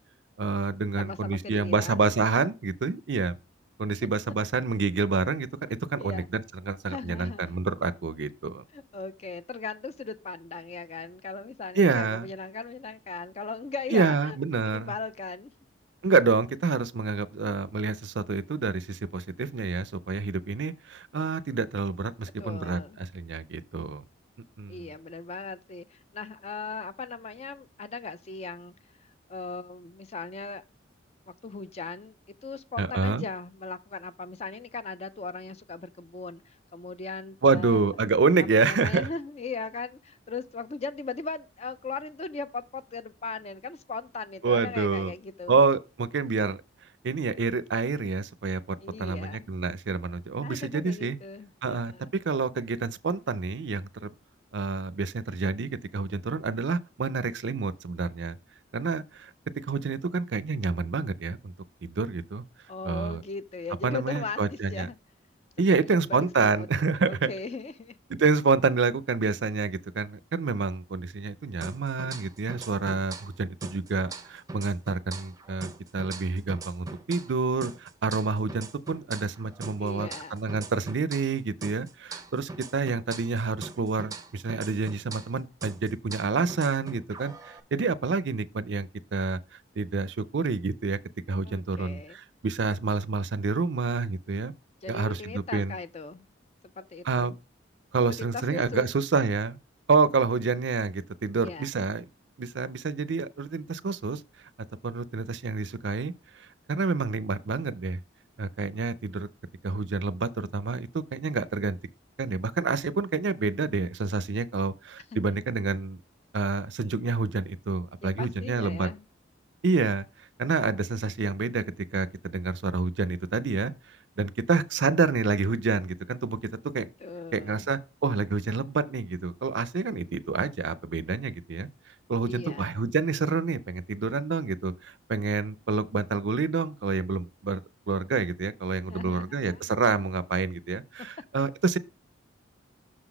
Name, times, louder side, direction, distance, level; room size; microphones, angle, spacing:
voice 1, 0.4-3.4 3.8-8.6 11.8-12.3 13.9-14.9 16.0-24.0 24.6-24.8 32.8-33.3 37.4-39.1 44.4-45.1 45.5-46.6 47.0-51.2 51.6-54.1 54.5-58.3 58.7-59.3 59.7-61.5 61.8-62.4 62.8-63.2 63.8-64.9 65.6-67.3 68.1-89.4 89.8-91.0 91.3-94.5 94.9-95.8 97.1-97.3 97.9-99.6 99.9-102.0 102.4-104.2 104.8-106.1 106.7-108.0 108.4-109.3 109.6-111.8 112.2-116.0 116.3-118.9 119.6-120.1 120.4-121.6 121.9-123.7 124.2-126.4 126.7-126.9 127.3-131.7 132.1-137.6 137.9-141.8, right 4 dB, 65° right, 0.5 m, -28 dB
voice 2, 1.0-2.1 6.0-6.3 6.9-7.6 8.7-15.5 22.4-23.0 24.7-28.7 29.0-30.6 31.3-32.1 32.4-37.8 38.4-45.6 48.8-49.5 50.4-52.1 62.7-65.0 65.6-66.7 67.0-68.0 79.8-80.4 91.4-92.2 94.8-96.3 96.6-97.4 98.2-98.9 101.4-101.7 118.0-119.0 127.0-127.7 132.2-132.7 138.9-139.6, left 4 dB, 30° left, 0.4 m, -38 dB
sound 1, 71.6-73.3 73.6-77.3 77.6-81.4 81.6-85.3 85.6-87.6, right 3 dB, 20° right, 0.6 m, -41 dB
6.3 x 3.9 x 6.0 m
head